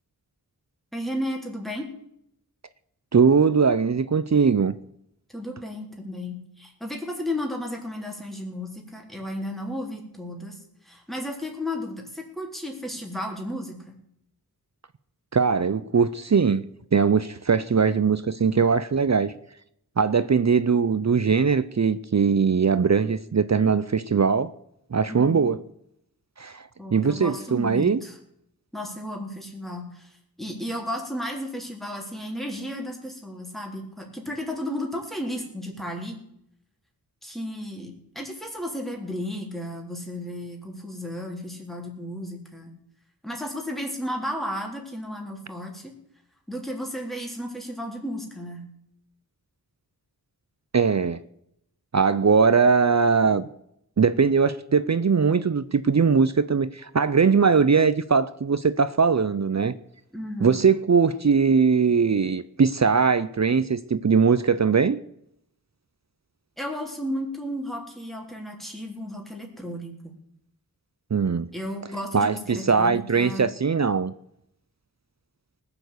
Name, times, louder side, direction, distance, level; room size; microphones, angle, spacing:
voice 1, 0.9-1.9 5.3-10.6 10.8-14.0 25.1-25.5 26.8-28.2 28.7-36.2 37.2-42.8 43.2-45.9 46.5-48.7 60.1-60.6 66.6-70.1 71.5-73.5, left 1 dB, ahead, 3.6 m, -33 dB
voice 2, 3.1-4.7 15.3-19.4 20.0-24.5 24.9-25.6 26.4-28.0 50.7-51.2 51.9-53.5 54.0-59.7 60.4-65.0 71.1-71.5 72.1-74.1, right 5 dB, 45° right, 0.6 m, -21 dB
19.5 x 7.0 x 8.3 m
wide cardioid pair, 55°, 38 cm